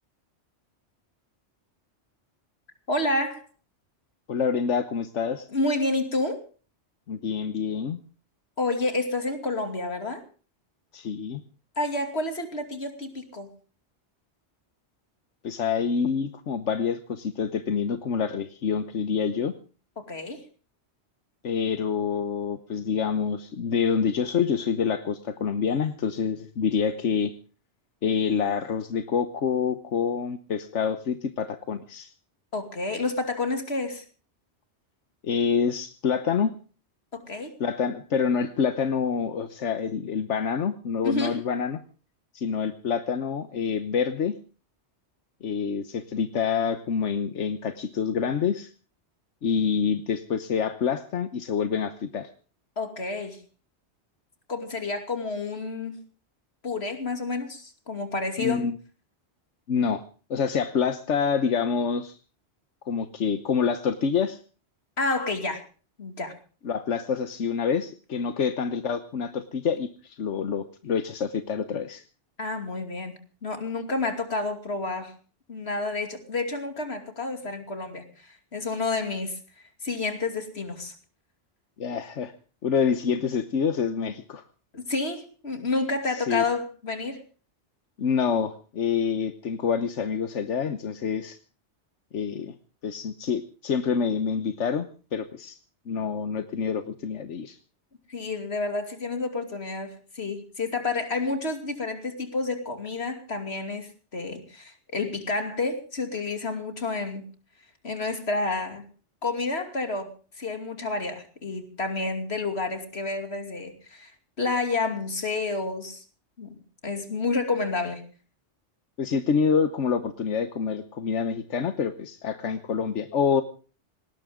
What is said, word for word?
Hola, Hola Brenda, ¿cómo estás? muy bien, ¿y tú? Bien, bien. Oye, estás en Colombia, ¿verdad? Sí. Allá, ¿cuál es el platillo típico? Pues hay como varias cositas dependiendo como la región, creería yo. Ok, Pero pues digamos, de donde yo soy, yo soy de la costa colombiana, entonces diría que el arroz de coco con pescado frito y patacones. ok. ¿Los patacones qué es? Es plátano, Ok. plátano, pero no el plátano, o sea, el, el banano, no, no el Ujú. banano, sino el plátano eh, verde. Eh, se frita como en, en cachitos grandes y después se aplastan y se vuelven a fritar. Ok. Como- sería como un puré, más o menos, como parecido. Mm, no, o sea, se aplasta, digamos, como que, como las tortillas, Ah, ok, ya, ya. lo aplastas así una vez, que no quede tan delgado como una tortilla y pues lo, lo, lo echas a fritar otra vez. Ah, muy bien. No, nunca me ha tocado probar nada de hecho. De hecho, nunca me ha tocado estar en Colombia. Es uno de mis siguientes destinos. Ya, uno de mis siguientes estilos es México. ¿Sí? ¿Nunca te ha Sí. tocado venir? No, eh, tengo varios amigos allá, entonces, eh, pues sí, siempre me, me invitaron, pero pues no, no he tenido la oportunidad de ir. Sí, de verdad, sí tienes la oportunidad. Sí, sí está padre. Hay muchos diferentes tipos de comida. También este, el picante se utiliza mucho en, en nuestra comida, pero sí hay mucha variedad. Y también de lugares que ver desde playa, museos. Es muy recomendable. Pues sí he tenido como la oportunidad de comer comida mexicana, pero pues acá en Colombia. O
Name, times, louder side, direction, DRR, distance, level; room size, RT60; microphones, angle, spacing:
voice 1, 2.9-3.4 5.5-6.4 8.6-10.2 11.8-13.5 20.0-20.5 32.5-34.0 37.1-37.6 41.0-41.4 52.8-53.4 54.5-56.0 56.6-58.7 65.0-65.6 66.0-66.4 72.4-75.1 75.5-79.4 79.8-80.9 84.7-87.2 98.1-107.3 107.8-108.9 109.2-110.1 110.4-114.1 114.4-116.0 116.4-116.5 116.8-118.0, left 3 dB, 65° left, 6 dB, 3.0 m, -29 dB
voice 2, 4.3-5.5 7.1-8.0 10.9-11.4 15.4-19.5 21.4-27.3 28.0-32.1 35.2-36.5 37.6-41.8 42.3-44.3 45.4-48.7 49.4-52.3 58.4-58.7 59.7-60.0 60.3-62.2 62.8-64.4 66.6-72.0 81.8-82.3 82.6-84.4 86.1-86.5 88.0-91.4 92.1-92.5 92.8-94.9 95.1-95.6 95.9-97.6 119.0-123.4, left 6 dB, 90° left, 9 dB, 1.3 m, -27 dB
19.0 x 18.5 x 3.7 m, 0.38 s
omnidirectional pair, 1.2 m